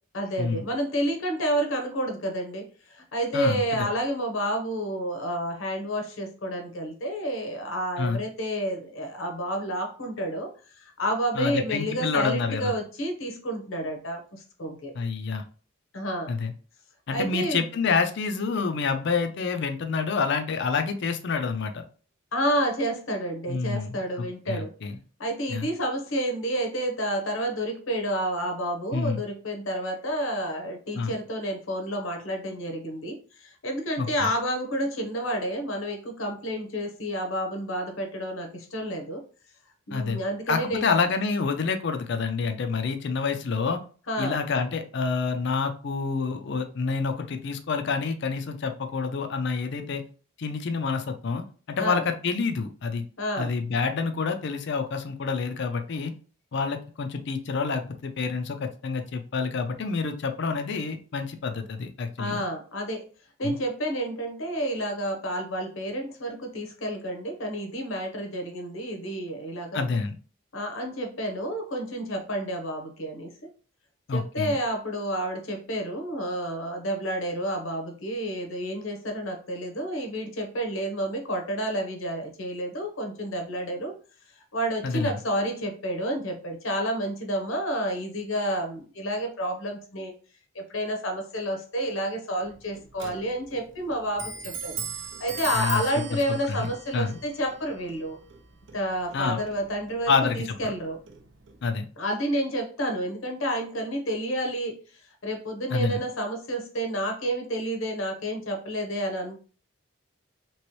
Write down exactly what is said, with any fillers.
అదే. అదే. హ్మ్. మనం తెలియకంటే ఎవరికి అనకూడదు కదండీ! అయితే ఆ! అంతే కదా! అలాగే మా బాబు ఆహ్, హ్యాండ్ వాష్ చేసుకోవడానికెళ్తే ఆహ్, ఆ! ఎవరైతే ఆ బాబు లాక్కుంటాడో, ఆ ఆ! బాబే అదే పెంకి మెల్లిగా పిల్లోడన్నారు సైలెంట్‌గా గదా! వచ్చి తీసుకుంటున్నాడట పుస్తకంకి. అయ్యా! ఆ! అదే. అంటే అయితే మీరు చెప్పింది యాజ్ ఇట్ ఈజ్ మీ అబ్బాయయితే వింటున్నాడు. అలాంటి అలాగే చేస్తున్నాడనమాట. ఆ! చేస్తాడండి. హ్మ్. చేస్తాడు. ఓకే. వింటాడు. ఓకే. అయితే ఇది యాహ్! సమస్య అయింది. అయితే త తర్వాత దొరికిపోయాడు ఆ ఆ బాబు. హ్మ్. దొరికిపోయిన తర్వాత ఆ! టీచర్‌తో నేను ఫోన్‌లో మాట్లాడడం జరిగింది. ఎందుకంటే ఓకే. ఆ బాబు కూడా చిన్నవాడే. మనం ఎక్కువ కంప్లెయింట్ చేసి ఆ బాబుని బాధ పెట్టడం నాకిష్టం లేదు. అదే. హ్మ్. అందుకని కాకపోతే నేను అలాగని వదిలేయకూడదు కదండీ. అంటే మరీ చిన్న వయసులో ఆ! ఇలాగ అంటే ఆహ్, నాకు ఒ నేనొకటి తీసుకోవాలి కానీ కనీసం చెప్పకూడదు అన్న ఏదైతే చిన్ని చిన్ని మనస్తత్వం అంటే ఆ! వాళ్ళకది తెలీదు. అది ఆ! అది బ్యాడ్ అని కూడా తెలిసే అవకాశం కూడా లేదు కాబట్టి, వాళ్ళకి కొంచెం టీచరో లేకపోతే పేరెంట్సో ఖచ్చితంగా చెప్పాలి కాబట్టి మీరు చెప్పడం అనేది మంచి పద్ధతది ఆ! యాక్చువల్‌గా. అదే. నేను హ్మ్. చెప్పానేంటంటే, ఇలాగా పాల్ వాళ్ళ పేరెంట్స్ వరకు తీసుకెళ్ళకండి. కానీ ఇది మ్యాటర్ జరిగింది. ఇది ఇలాగా అదేనండి. ఆహ్, అని చెప్పాను. కొంచెం చెప్పండి ఆ బాబుకి అనేసి. చెప్తే ఓకే. అప్పుడు ఆవిడ చెప్పారు. ఆహ్, దెబ్బలాడారు ఆ బాబుకి. ఏదో ఏం చేశారో నాకు తెలీదు. ఈ వీడు చెప్పాడు, "లేదు మమ్మీ కొట్టడాలవి జ చేయలేదు. కొంచెం దెబ్బలాడారు. వాడొచ్చి నాకు అదేనండి. సారీ చెప్పాడు" అని చెప్పాడు. "చాలా మంచిదమ్మా. ఈజీగా ఇలాగే ప్రాబ్లమ్స్‌ని ఎప్పుడైనా సమస్యలొస్తే ఇలాగే సాల్వ్ చేసుకోవాలి" అని చెప్పి మా బాబుకి చెప్పాను. అయితే అ యాహ్! సూపర్. అలాంటివేమైనా సూపర్ అండి. ఆ! సమస్యలొస్తే చెప్పరు వీళ్ళు. త ఆ! ఫాదర్ తండ్రి వరకు ఫాదర్‌కి చెప్పరు. తీసుకెళ్లరు. అదే. అది నేను చెప్తాను. ఎందుకంటే ఆయనకన్నీ తెలియాలి. రేపొద్దున్న అదేనండి. ఏదైనా సమస్యొస్తే నాకేమి తెలీదే, నాకేం చెప్పలేదే అని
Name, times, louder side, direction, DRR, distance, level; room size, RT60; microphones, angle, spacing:
voice 1, 0.1-2.6 2.9-14.9 15.9-16.3 17.1-17.6 22.3-24.7 25.2-39.2 39.9-40.9 44.1-44.4 51.8-52.1 53.2-53.5 62.2-63.0 63.4-69.8 70.5-73.3 74.1-83.9 84.5-90.1 90.5-94.8 95.2-98.2 98.7-101.0 102.0-104.7 105.2-109.4, right 1 dB, 70° left, 3 dB, 0.9 m, -30 dB
voice 2, 11.4-12.7 14.9-15.4 16.3-16.5 17.1-21.8 23.5-25.0 25.5-25.7 28.9-29.2 30.9-31.1 34.0-34.1 39.9-40.2 40.5-43.8 44.2-50.0 50.4-53.0 53.4-56.1 56.5-62.4 63.4-63.6 69.7-70.1 74.1-74.6 84.8-85.1 95.5-95.8 96.6-97.2 99.1-99.4 100.1-100.7 101.6-101.9 105.7-106.0, left 4 dB, 55° left, 7 dB, 0.4 m, -28 dB
Clock, 92.4-101.7, right 7 dB, 55° right, 0.5 m, -40 dB
3.0 x 3.0 x 3.0 m, 0.40 s
head